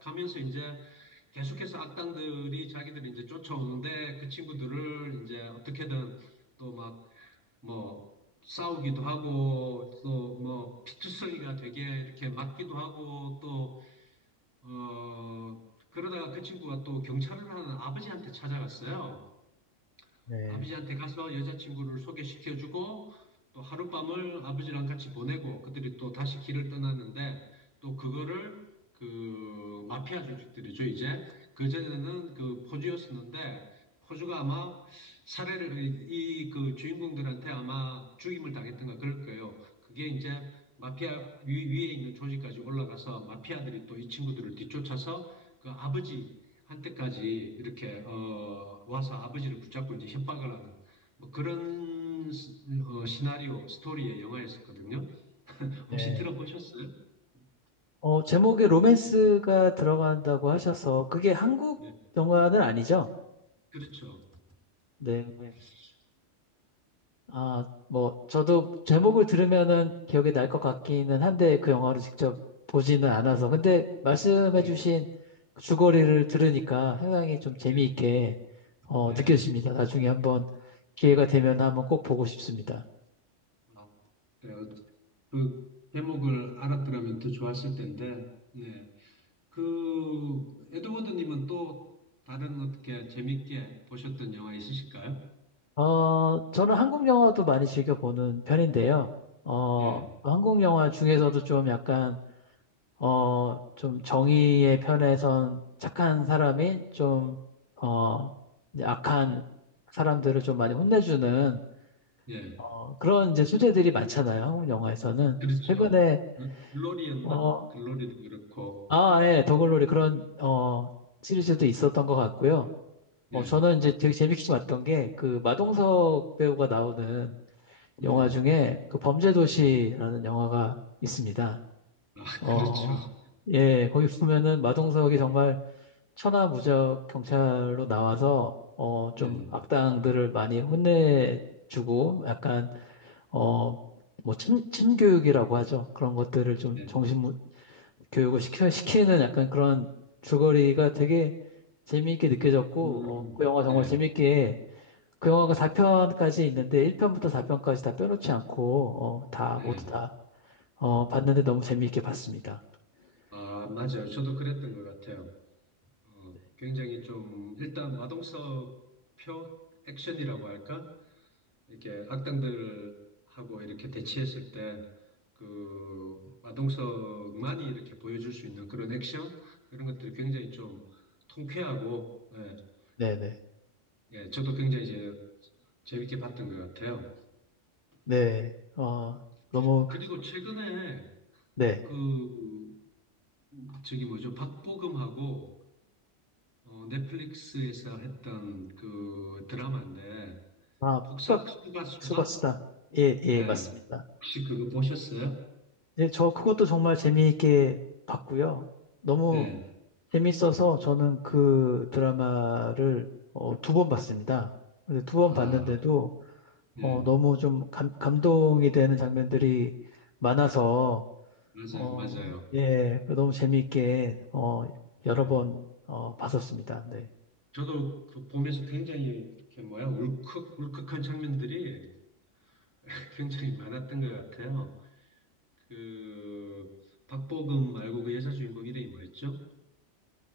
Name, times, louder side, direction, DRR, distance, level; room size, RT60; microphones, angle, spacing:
voice 1, 0.0-6.3 6.6-8.0 8.4-14.1 14.6-15.6 15.9-19.2 20.5-23.3 23.5-28.6 29.0-46.3 46.7-55.1 55.5-56.9 57.3-57.4 61.8-61.9 63.7-64.2 65.5-65.9 74.6-74.7 77.7-77.9 79.1-79.3 83.7-83.9 84.4-84.8 85.3-85.6 85.9-88.3 88.5-89.2 89.5-91.8 92.3-95.2 99.8-100.1 112.3-112.6 115.4-115.9 116.4-118.8 123.3-123.5 128.0-128.3 129.5-129.7 132.2-133.1 139.2-139.5 146.7-147.0 152.8-153.4 153.7-153.9 159.6-159.8 163.3-165.3 166.0-168.7 169.2-169.5 169.8-170.9 171.7-172.9 173.3-174.8 175.4-181.0 181.3-182.6 184.1-185.2 185.9-187.1 189.5-191.1 191.3-191.4 191.8-192.7 193.5-195.5 196.6-200.4 201.1-202.3 203.3-203.7 204.2-205.4 209.3-209.6 215.3-215.8 216.8-217.1 221.5-222.4 225.1-225.4 227.5-231.9 232.8-234.7 235.7-236.7 237.1-239.4, equal, 15° right, 1 dB, 3.7 m, -36 dB
voice 2, 20.3-20.6 55.9-56.2 58.0-61.8 62.1-63.1 65.0-65.5 67.3-72.3 72.7-75.1 75.6-78.3 78.9-80.4 81.0-82.8 95.8-99.1 99.5-102.2 103.0-107.4 107.8-108.3 108.7-109.4 109.9-111.6 112.6-116.2 117.2-117.7 118.9-120.9 121.2-122.7 123.3-127.3 127.7-131.6 132.4-133.0 133.5-135.6 136.2-138.5 138.8-141.4 141.7-143.8 144.2-147.4 147.6-147.9 148.1-149.9 150.2-151.3 151.9-154.5 155.2-160.1 160.8-162.6 183.0-183.3 188.1-188.5 188.8-189.2 189.5-189.9 191.6-191.8 200.8-201.0 201.3-201.4 202.2-202.6 202.9-204.0 206.0-207.8 208.1-208.6 209.0-209.5 210.1-213.1 213.3-214.5 214.9-216.1 216.8-219.7 220.2-221.0 221.7-224.7 225.0-227.1, left 5 dB, 45° left, 6 dB, 1.1 m, -25 dB
29.5 x 28.5 x 3.9 m, 0.87 s
omnidirectional pair, 1.3 m